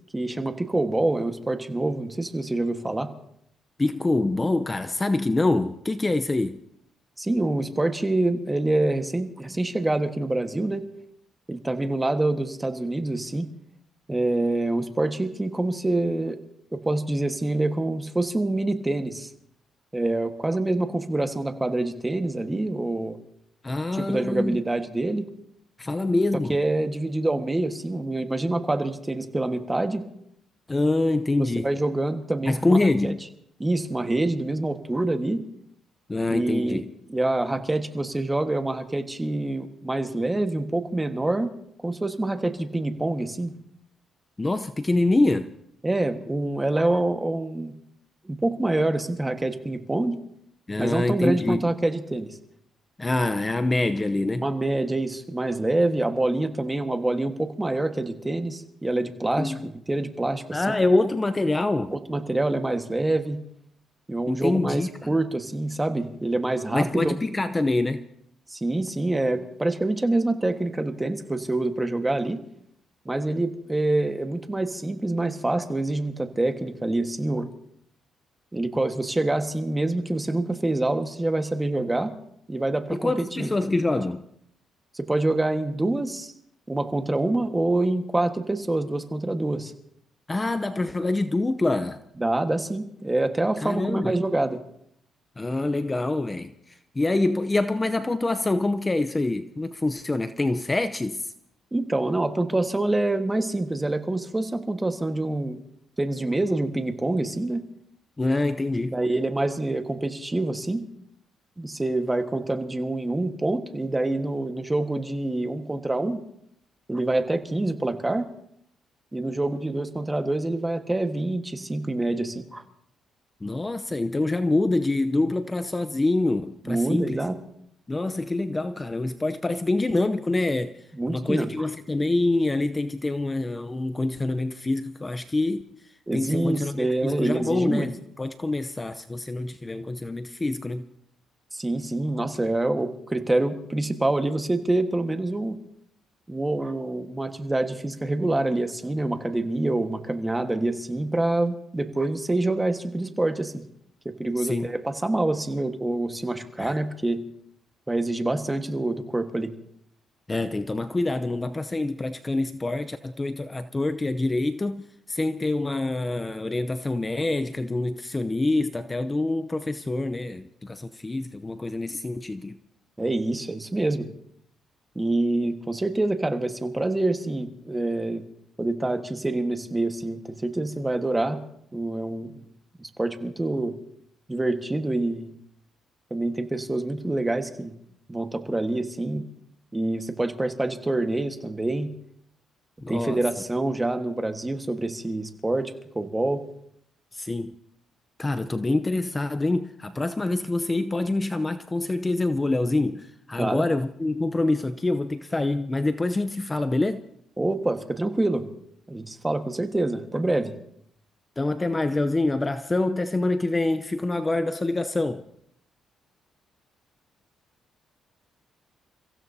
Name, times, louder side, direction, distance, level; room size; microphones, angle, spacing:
voice 1, 0.1-3.1 7.2-10.8 11.5-13.5 14.1-16.4 16.7-19.3 19.9-23.2 23.9-25.3 26.5-30.0 31.4-33.1 33.6-35.4 36.3-36.8 37.1-41.5 41.8-43.5 45.8-47.7 48.2-50.2 50.8-52.4 54.4-60.7 61.9-63.4 64.1-67.2 68.5-72.4 73.0-77.5 78.5-82.1 82.5-83.1 83.4-83.5 84.9-86.3 86.7-89.7 92.2-94.6 101.7-105.6 106.0-107.7 108.9-110.9 111.6-116.2 116.9-118.3 119.1-122.6 126.6-127.4 131.0-131.7 136.1-137.9 141.5-145.6 146.3-153.6 154.0-157.2 157.9-159.5 173.0-174.1 174.9-178.2 178.6-181.4 181.7-182.3 182.8-183.8 184.3-185.3 186.1-187.7 188.1-189.3 189.7-191.9 192.9-196.4 203.4-203.7 207.4-208.5 208.9-210.5, right 2 dB, 15° right, 1.5 m, -26 dB
voice 2, 3.8-6.6 23.6-24.6 25.8-26.6 30.7-31.7 32.4-33.2 36.1-36.8 44.4-45.5 50.7-51.7 53.0-54.4 59.4-59.7 60.5-62.0 64.3-64.9 66.7-68.0 82.9-84.2 90.3-92.0 93.6-94.1 95.4-101.3 108.2-109.0 123.4-127.2 127.9-130.8 131.1-135.6 136.1-137.9 138.2-140.9 154.4-154.7 156.6-156.8 160.3-172.6 192.8-193.2 197.1-197.5 198.2-207.0 211.4-215.2, left 2 dB, 20° left, 0.7 m, -25 dB
30.0 x 15.5 x 2.8 m
cardioid pair, 90°, 0 cm